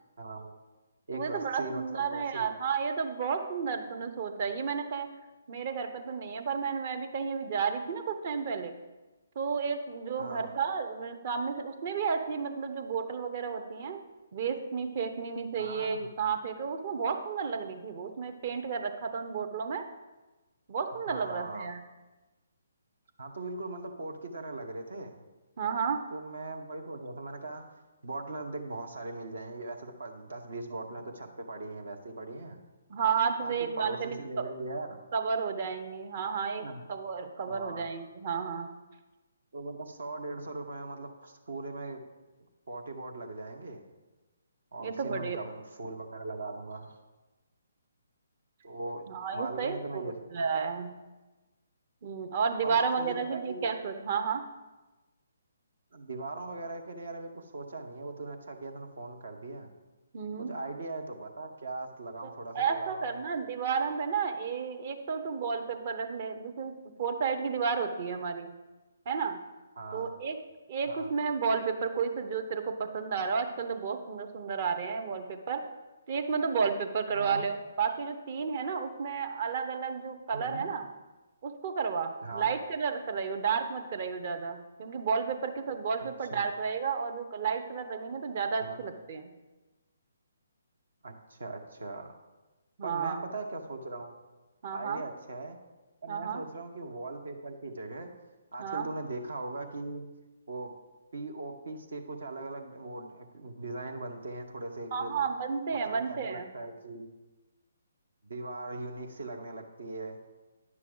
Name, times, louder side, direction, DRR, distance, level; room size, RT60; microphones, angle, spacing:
voice 1, 0.2-0.5 1.1-2.5 10.2-10.5 15.6-16.1 21.0-21.7 23.2-25.2 26.1-32.6 33.4-35.0 36.5-36.8 37.5-37.9 39.5-42.0 42.7-43.8 44.7-47.0 48.6-49.1 49.3-50.1 52.6-53.7 55.9-59.7 60.4-63.1 69.8-70.1 70.9-71.1 77.2-77.5 80.3-80.7 82.2-82.5 86.0-86.4 88.6-88.8 91.0-92.1 92.8-94.2 94.7-95.6 96.0-98.1 98.5-100.1 100.5-100.7 101.1-105.2 105.7-107.1 108.2-110.2, right 2 dB, 70° right, 4 dB, 1.1 m, -40 dB
voice 2, 1.1-5.1 5.5-8.7 9.4-14.0 14.3-19.8 20.7-21.8 25.6-26.0 32.9-34.5 35.1-38.7 44.8-45.4 49.1-50.9 52.0-54.4 60.1-60.5 62.2-66.7 67.0-68.5 69.1-69.4 69.9-70.4 70.7-75.6 76.1-80.9 81.4-89.3 92.8-93.2 94.6-95.0 96.1-96.4 98.6-98.9 104.9-106.5, right 6 dB, 45° right, 5 dB, 0.8 m, -32 dB
9.7 x 6.3 x 3.8 m, 1.2 s
figure-of-eight pair, 135°, 0 cm